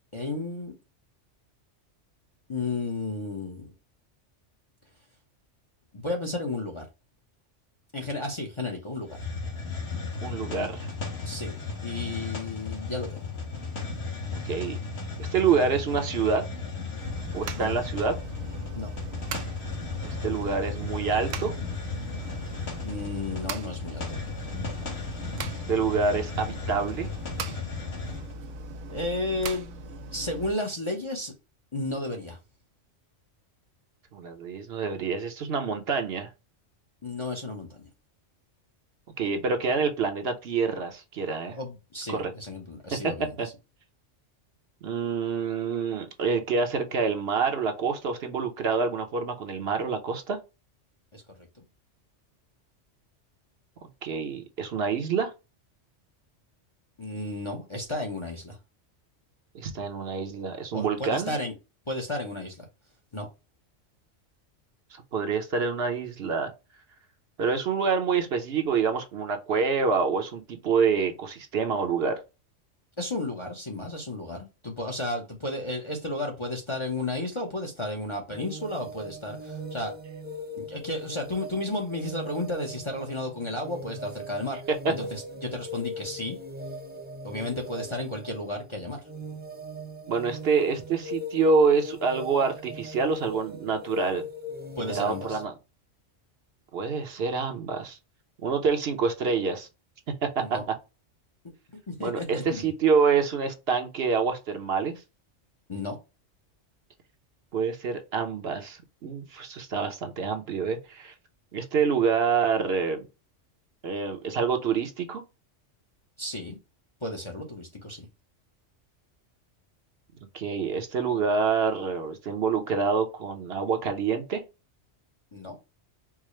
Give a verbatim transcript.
em mm, voy a pensar en un lugar. En gen- así, genérico, un lugar. Un lugar. Sí. Y ya lo tengo. Ok. ¿Este lugar es una ciudad? ¿O está en la ciudad? No. ¿Este lugar es muy alto? Mm, no, no es muy alto. ¿Este lugar es habitable? Eh, según las leyes, no debería. Según las leyes no deberías. Esto es una montaña. No es una montaña. Ok, pero queda en el planeta Tierra siquiera, ¿eh? Oh, Es sí, es correcto. en el plan- sí, obviamente sí. Mm, eh, ¿queda cerca del mar o la costa? ¿O está involucrado de alguna forma con el mar o la costa? Es correcto. Ok, ¿es una isla? No, está en una isla. Está en una isla. ¿Es un O puede volcán? estar en, puede estar en una isla. No, O sea, podría estar en una isla. Pero es un lugar muy específico, digamos como una cueva o es un tipo de ecosistema o lugar. es un lugar, sin más, es un lugar. Tú pu- o sea, tú puede, e- este lugar puede estar en una isla o puede estar en una península o puede estar... O sea, que- que- o sea tú, tú mismo me hiciste la pregunta de si está relacionado con el agua o puede estar cerca del mar. Entonces yo te respondí que sí. Obviamente puede estar en cualquier lugar que haya mar. Bueno, este, este sitio es algo artificial o es algo natural, Puede ser generado por la ambas. na- Puede ser ambas. Un hotel cinco estrellas. No. Bueno, este sitio es un estanque de aguas termales. No. Puede ser ambas. Uf, esto está bastante amplio, ¿eh? Este lugar eh, eh, es algo turístico. Sí. Puede serlo, turístico, sí. Ok, este lugar eh, está involucrado con agua caliente. No.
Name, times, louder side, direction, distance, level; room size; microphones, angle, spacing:
voice 1, 0.1-0.7 2.5-3.7 5.9-6.9 7.9-9.2 11.2-11.5 11.8-13.3 17.6-17.8 18.7-18.9 22.8-24.2 28.9-31.3 31.7-32.4 37.0-37.9 41.5-43.3 51.1-51.2 57.0-58.6 60.7-61.5 61.9-62.7 63.1-63.3 73.0-79.9 80.6-84.6 85.1-86.4 87.2-89.0 94.8-95.4 100.4-100.6 101.9-102.7 105.7-106.0 116.2-116.6 117.0-118.1 125.3-125.6, left 2 dB, 30° left, 0.6 m, -33 dB
Hiss, 9.1-28.3, left 4 dB, 60° left, 1.3 m, -35 dB
voice 2, 10.2-10.9 14.4-14.8 15.2-16.4 17.3-18.1 20.0-21.5 25.7-27.1 34.1-36.3 39.2-41.6 42.1-42.3 43.0-43.1 43.4-43.5 44.8-50.4 54.0-55.3 59.5-61.4 64.9-66.5 67.4-72.2 84.8-84.9 90.1-94.2 94.8-95.5 96.7-98.0 98.4-99.7 100.2-100.6 102.0-104.9 107.5-111.1 111.5-113.1 113.8-115.2 120.3-124.4, right 5 dB, 60° right, 0.9 m, -27 dB
light switch, 17.0-30.5, right 2 dB, 85° right, 1.0 m, -40 dB
sound 1, 78.3-95.5, left 1 dB, 15° right, 0.3 m, -40 dB
4.7 x 2.0 x 3.1 m
omnidirectional pair, 1.2 m